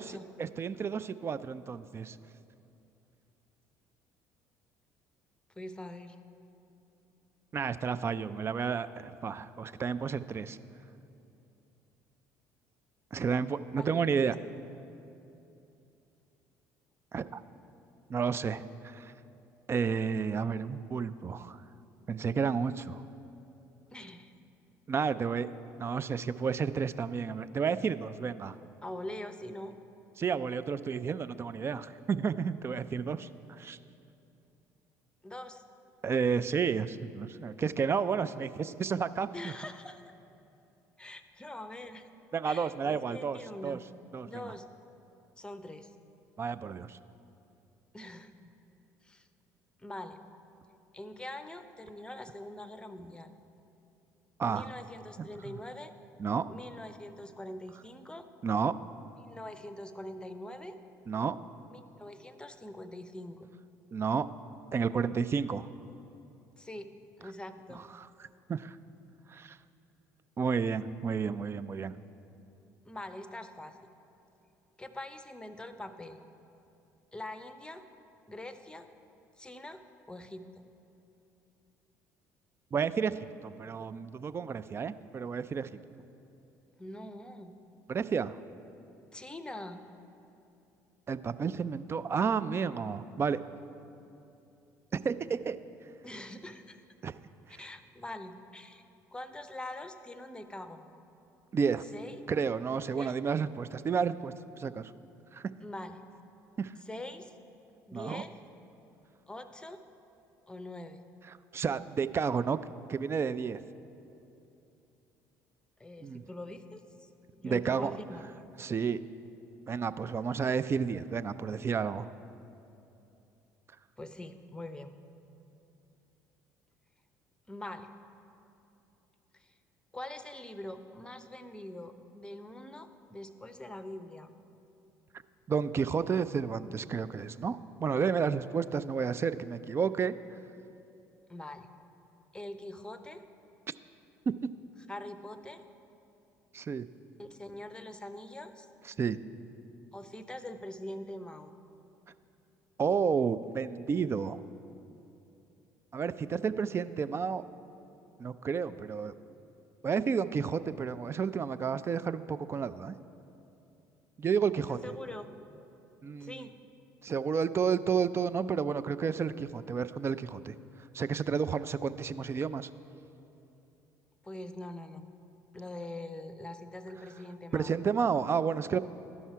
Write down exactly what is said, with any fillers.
estoy entre dos y cuatro, entonces. Pues a ver. Nada, esta la fallo. Me la voy a dar. Bah, pues que también puede ser tres. Es que también puede... No tengo ni idea. No lo sé. Eh, a ver, un pulpo. Pensé que eran ocho. Nada, te voy... No sé, es que puede ser tres también. Te voy a decir dos, venga. A voleo, si no. Sí, a voleo te lo estoy diciendo, no tengo ni idea. Te voy a decir dos. ¿Dos? Eh, sí, sí no sé. Que es que no, bueno, si me dices eso la cambio. No, a ver. Venga, dos, me da igual, sí, dos, dos, dos, dos. Dos. Son tres. Vaya por Dios. Vale. ¿En qué año terminó la Segunda Guerra Mundial? Ah. ¿mil novecientos treinta y nueve? No. ¿mil novecientos cuarenta y cinco? No. ¿mil novecientos cuarenta y nueve? No. ¿mil novecientos cincuenta y cinco? No. ¿En el cuarenta y cinco? Sí, exacto. Muy bien, muy bien, muy bien, muy bien. Vale, esta es fácil. ¿Qué país inventó el papel? ¿La India, Grecia, China o Egipto? Voy a decir Egipto, pero dudo con Grecia, ¿eh? Pero voy a decir Egipto. No. ¿Grecia? China. El papel se inventó... Ah, amigo. Vale. Vale. ¿Cuántos lados tiene un decágono? Diez. ¿Seis? Creo, no sé. Bueno, dime las respuestas. Dime las respuestas, por si acaso. Vale. ¿Seis, no. diez, ocho o nueve? O sea, decágono, que viene de diez. Eh, si tú lo dices... Decágono. Sí. Venga, pues vamos a decir diez. Venga, por decir algo. Pues sí, muy bien. Vale. ¿Cuál es el libro más vendido del mundo después de la Biblia? Don Quijote de Cervantes, creo que es, ¿no? Bueno, léeme las respuestas, no voy a ser que me equivoque. Vale. El Quijote, Harry Potter, sí. El Señor de los Anillos, sí. O Citas del Presidente Mao. Oh, vendido. A ver, Citas del Presidente Mao, no creo, pero... Voy a decir Don Quijote, pero con esa última me acabaste de dejar un poco con la duda, ¿eh? Yo digo el Quijote. ¿Seguro? Mm, sí. Seguro del todo, del todo, del todo no, pero bueno, creo que es el Quijote. Voy a responder el Quijote. Sé que se tradujo a no sé cuantísimos idiomas. Pues no, no, no. Lo de las citas del presidente Mao. ¿Presidente Mao? Ah, bueno, es que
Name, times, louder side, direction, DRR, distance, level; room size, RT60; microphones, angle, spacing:
voice 1, 0.4-2.2 7.5-10.6 13.1-14.4 17.1-17.4 18.1-19.1 19.7-21.6 22.1-23.0 24.9-25.5 25.8-28.6 30.2-33.8 36.0-39.5 42.3-43.8 44.1-44.5 46.4-47.0 54.4-54.7 55.2-55.6 56.2-56.5 58.4-58.7 61.1-61.4 63.9-64.3 64.7-65.7 67.9-68.1 68.5-68.8 69.3-69.6 70.4-72.0 82.7-85.7 87.9-88.4 91.1-93.4 94.9-95.6 97.0-97.1 101.5-101.8 102.3-104.9 105.3-105.5 106.6-106.7 107.9-108.2 111.5-112.6 112.9-113.6 116.0-116.2 117.4-117.9 118.6-119.0 119.7-122.1 135.5-140.1 146.5-146.8 148.9-149.2 152.8-154.4 155.9-157.4 158.2-159.1 159.8-163.0 164.2-164.8 166.0-166.5 167.0-170.6 170.9-172.7 177.5-178.8, right 6 dB, 30° right, 14 dB, 0.3 m, -31 dB
voice 2, 5.6-6.2 13.8-14.3 23.9-24.3 28.8-29.8 35.2-35.6 39.3-40.0 41.0-42.1 42.4-43.8 44.2-44.7 45.4-45.9 47.9-48.5 49.0-49.3 49.8-50.2 50.9-53.3 54.5-55.9 56.5-58.3 59.3-60.8 61.7-63.5 66.6-66.9 67.2-67.8 72.9-73.8 74.8-76.2 77.1-77.8 78.3-78.9 79.4-79.8 80.1-80.5 86.8-87.6 89.1-89.8 96.0-96.8 97.5-98.8 99.1-100.9 101.9-102.2 102.9-103.2 105.6-106.0 106.9-107.3 107.9-108.3 109.3-109.8 110.5-111.0 115.8-118.5 124.0-125.0 127.5-127.9 129.3-129.5 129.9-134.3 141.3-141.7 142.3-143.2 144.9-145.6 147.2-148.7 149.9-151.5 164.7-165.3 166.2-166.5 174.2-175.1 175.5-177.7, left 1 dB, 10° left, 9 dB, 0.6 m, -43 dB
12.0 x 5.6 x 4.7 m, 2.8 s
hypercardioid pair, 60°, 8 cm